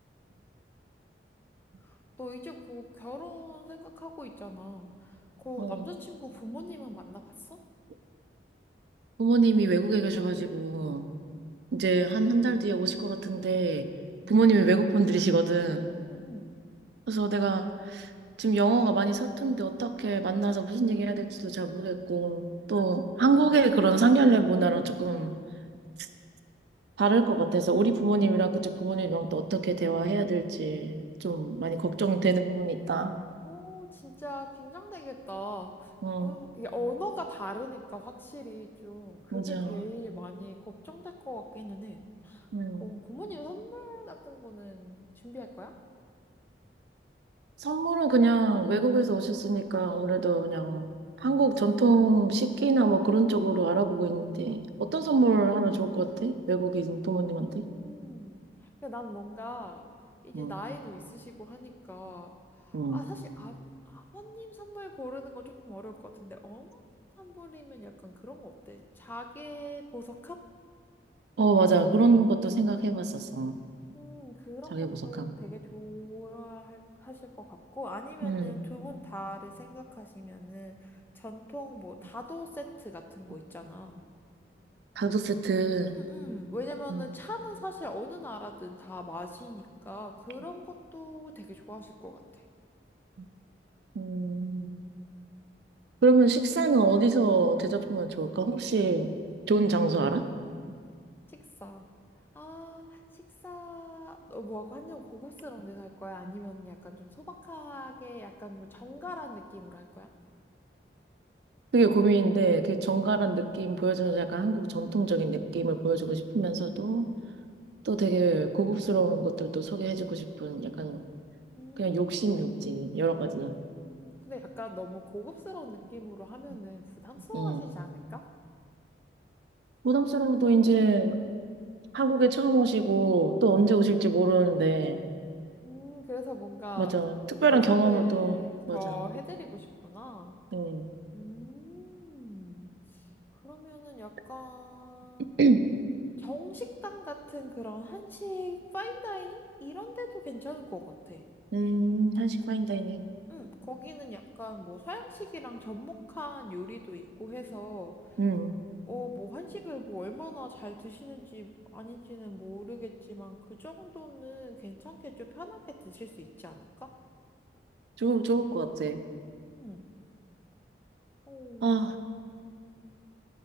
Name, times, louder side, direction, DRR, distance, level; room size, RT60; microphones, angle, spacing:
voice 1, 1.8-7.6 15.8-16.6 33.4-35.9 36.2-42.5 42.8-45.8 57.2-58.4 58.8-59.9 60.2-63.6 63.9-66.8 67.2-70.4 73.9-84.0 85.8-92.4 101.3-101.9 102.3-110.1 121.6-122.9 123.8-128.3 135.6-137.0 137.5-140.3 141.1-143.0 143.4-145.3 146.2-151.2 153.3-158.2 158.9-166.9 169.6-169.9 171.3-172.0, left 1 dB, 10° left, 5 dB, 0.3 m, -42 dB
voice 2, 9.2-11.1 11.7-13.9 14.3-15.9 17.1-18.1 18.4-25.3 27.0-33.2 36.0-36.4 39.3-39.8 42.5-42.9 47.6-50.9 51.2-57.6 60.3-60.6 62.7-63.0 71.4-73.6 74.7-75.3 78.2-78.6 85.0-85.9 86.9-87.0 93.2-93.3 94.0-94.8 96.0-99.1 99.5-100.2 111.7-117.0 117.9-121.0 121.8-123.5 126.5-126.6 127.3-127.6 129.8-131.2 131.9-135.0 136.8-138.4 138.7-138.9 140.5-140.8 145.4-145.6 151.5-153.1 158.2-158.6 168.0-169.0 171.6-172.0, right 3 dB, 70° right, 9 dB, 0.4 m, -25 dB
6.6 x 4.5 x 6.0 m, 2.1 s
head